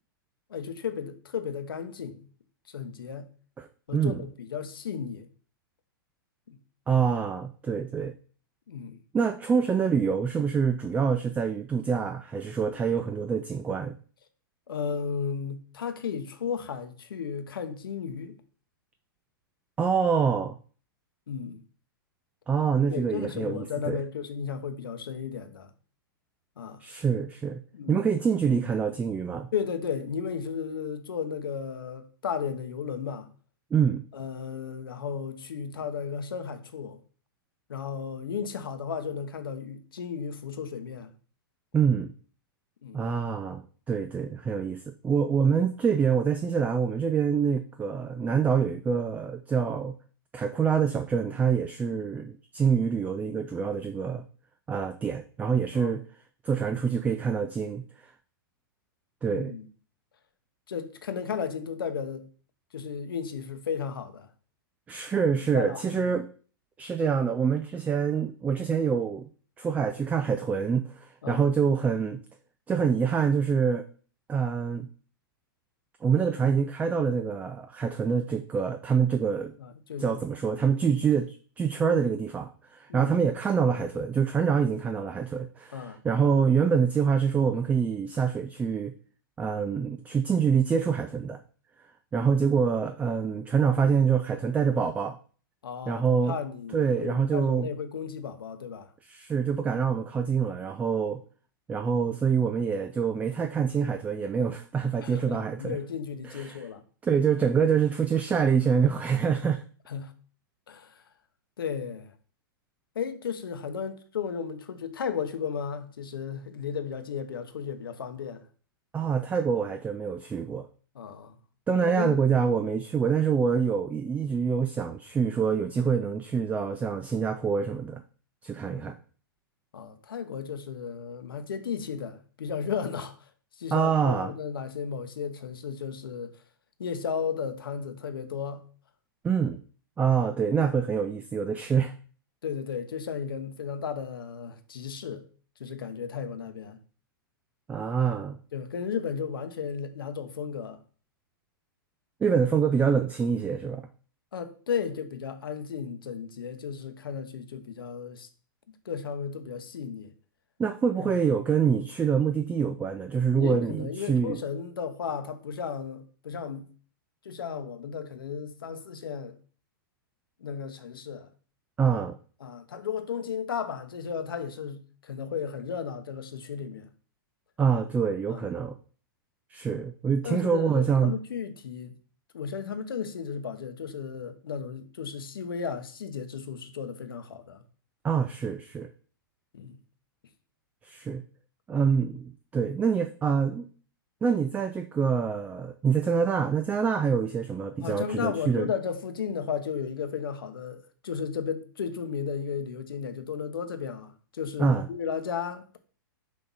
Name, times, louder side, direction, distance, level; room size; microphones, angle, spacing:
voice 1, 0.5-2.3 2.7-3.3 3.9-5.3 6.5-6.6 8.7-9.0 14.7-18.3 21.3-21.6 22.9-25.7 26.6-26.8 27.7-28.0 29.5-33.3 34.1-37.0 37.7-41.1 42.8-43.1 55.7-56.0 59.3-59.7 60.7-62.3 62.7-64.3 65.1-66.1 71.2-71.5 79.6-80.2 81.8-82.0 82.9-83.1 85.7-86.0 95.6-98.9 105.0-106.8 109.9-110.1 110.7-111.0 111.6-112.1 112.9-118.4 120.9-121.4 121.8-122.2 128.7-128.9 129.7-133.2 133.6-136.3 136.8-138.6 142.4-145.2 145.6-146.8 148.5-150.8 154.3-158.3 158.8-160.1 161.0-161.1 163.4-166.7 167.2-169.4 170.4-171.3 172.4-176.9 178.3-178.4 179.7-179.8 180.2-182.0 182.3-187.6 189.5-189.8 197.8-205.8, left 7 dB, 75° left, 0.9 m, -34 dB
voice 2, 6.9-8.1 9.1-13.9 19.8-20.6 22.5-24.0 26.8-27.6 27.9-29.5 33.7-34.1 41.7-42.1 42.9-49.9 50.3-54.2 54.7-56.0 56.4-57.8 59.2-59.5 64.9-66.3 66.8-69.3 69.6-72.2 72.7-73.8 74.3-74.9 76.0-79.5 80.0-88.9 89.4-91.4 92.1-95.2 95.9-96.4 96.7-97.7 99.0-101.2 101.7-105.8 106.3-106.6 107.0-109.6 118.9-120.7 121.7-128.0 128.4-129.0 133.7-134.3 139.2-139.6 140.0-141.9 147.7-148.4 152.2-153.8 160.6-164.4 171.8-172.2 177.6-178.7 179.5-181.1 188.0-188.9 190.8-191.2 191.7-193.6 194.2-198.7 204.6-204.9, right 6 dB, 10° right, 0.3 m, -26 dB
6.2 x 2.9 x 5.4 m
hypercardioid pair, 115°, 12 cm